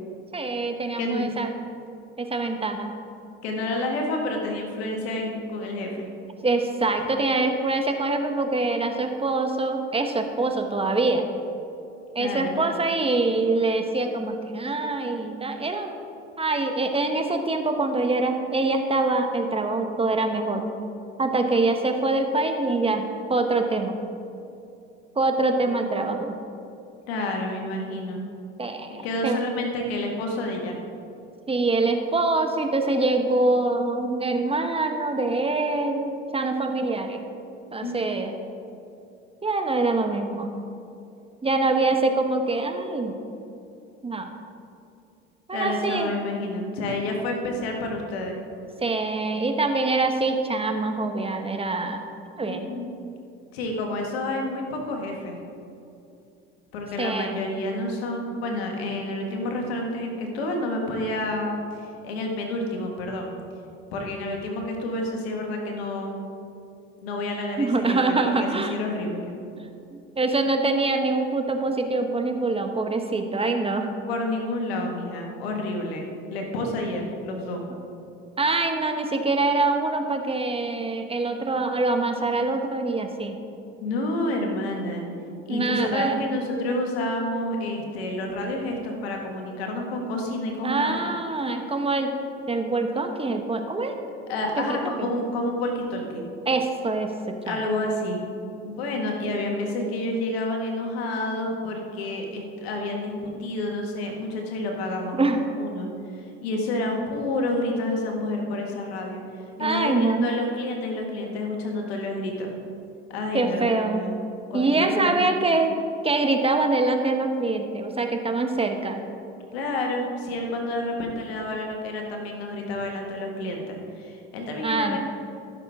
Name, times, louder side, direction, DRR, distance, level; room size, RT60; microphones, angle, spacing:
voice 1, 0.3-1.5 2.2-2.9 6.4-11.3 12.1-16.0 16.4-20.7 21.2-23.0 23.3-23.9 25.1-26.3 28.6-29.4 31.5-37.2 37.7-38.3 39.4-40.5 41.4-43.2 44.0-44.3 45.5-46.1 48.8-52.1 52.4-52.7 57.0-57.4 67.6-68.7 70.2-73.9 78.4-83.4 85.5-86.2 90.6-92.1 92.5-93.9 94.8-95.1 96.5-97.6 105.2-105.4 109.6-110.3 113.3-114.0 114.5-115.7 116.0-119.0 124.6-125.0, right 3 dB, 20° right, 5 dB, 1.0 m, -24 dB
voice 2, 1.0-1.3 3.4-6.1 12.2-12.6 25.6-25.8 27.1-28.2 28.9-30.8 37.8-38.3 45.5-48.4 52.4-52.9 53.5-55.4 56.7-63.3 63.9-66.2 67.0-69.3 74.1-77.7 83.8-85.1 85.5-91.1 94.3-96.3 97.5-98.2 98.6-105.2 105.6-109.2 109.6-112.5 113.1-114.1 114.5-115.7 119.5-125.0, left 1 dB, 80° left, 1 dB, 1.8 m, -29 dB
15.5 x 6.9 x 3.6 m, 2.7 s
hypercardioid pair, 70°, 31 cm